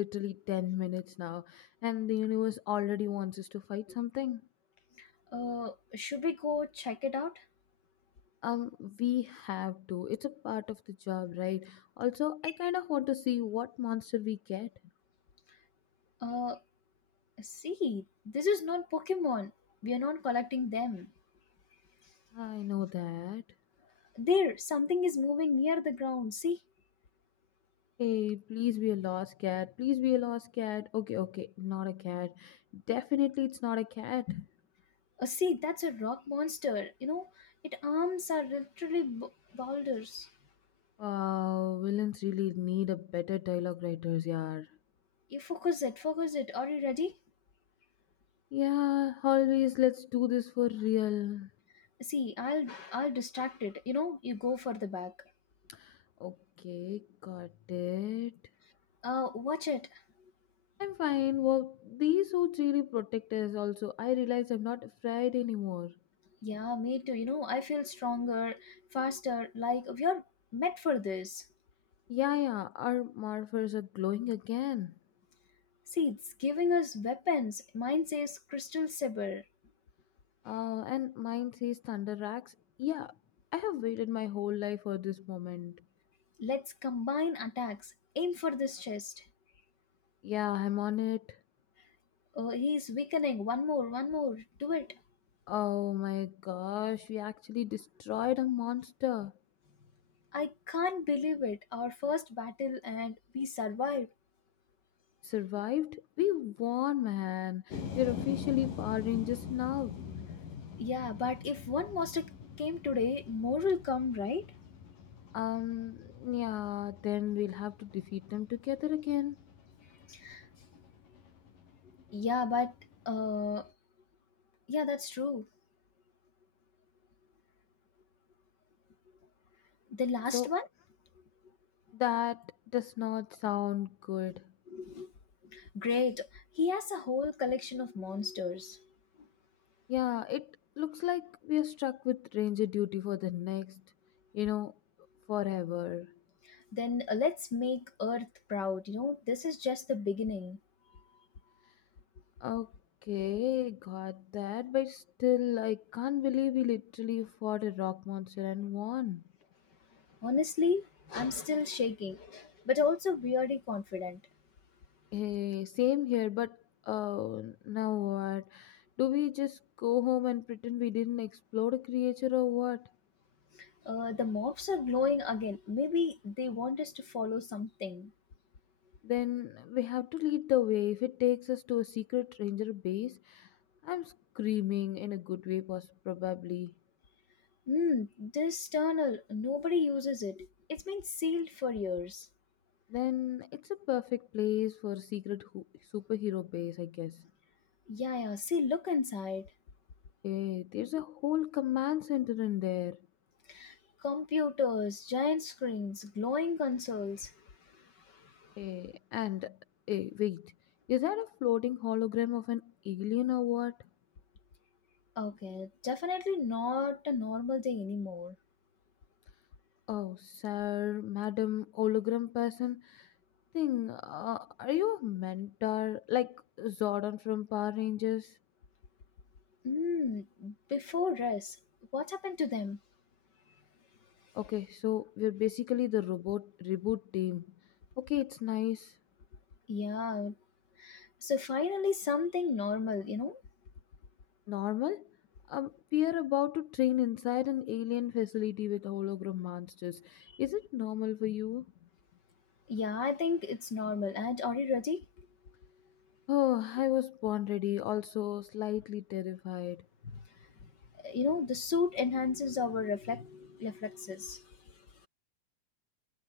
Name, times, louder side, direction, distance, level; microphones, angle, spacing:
voice 1, 0.0-4.4 8.4-14.7 22.3-23.4 28.0-34.5 41.0-44.7 48.5-51.5 55.7-58.4 60.8-66.0 72.1-74.9 80.5-83.1 83.5-85.8 90.2-91.4 95.5-99.3 105.2-110.0 115.3-119.4 130.3-130.5 131.9-134.5 139.9-143.8 144.3-144.7 145.3-146.1 152.4-152.7 153.0-159.2 165.1-166.6 166.9-172.9 179.0-183.5 183.8-186.7 192.9-197.2 200.2-203.0 208.6-209.6 209.9-210.5 210.9-213.8 219.9-223.1 223.5-228.4 234.3-237.5 238.0-239.0 244.5-245.1 245.5-251.7 256.3-259.9, left 14 dB, 70° left, 2.2 m, -32 dB
voice 2, 5.3-7.4 16.2-16.6 17.4-19.5 19.8-21.1 24.2-26.6 35.2-40.3 45.3-47.2 52.0-55.1 59.0-59.9 66.4-70.2 70.5-71.4 75.9-79.4 86.4-87.8 88.2-89.2 92.3-95.0 100.3-104.1 110.8-112.3 112.6-114.5 120.1-120.4 122.1-122.7 123.1-123.7 124.7-125.5 129.9-130.7 134.7-135.1 135.5-138.8 146.5-150.6 160.2-164.2 173.6-178.1 187.7-192.3 197.9-199.5 203.5-203.7 204.0-207.3 208.2-208.3 215.2-218.4 229.6-231.6 231.9-232.8 239.7-240.3 240.8-243.4 252.7-255.1 261.0-264.4, left 5 dB, 30° left, 3.3 m, -33 dB
sound 1, 107.7-123.7, left 7 dB, 90° left, 5.0 m, -44 dB
omnidirectional pair, 3.8 m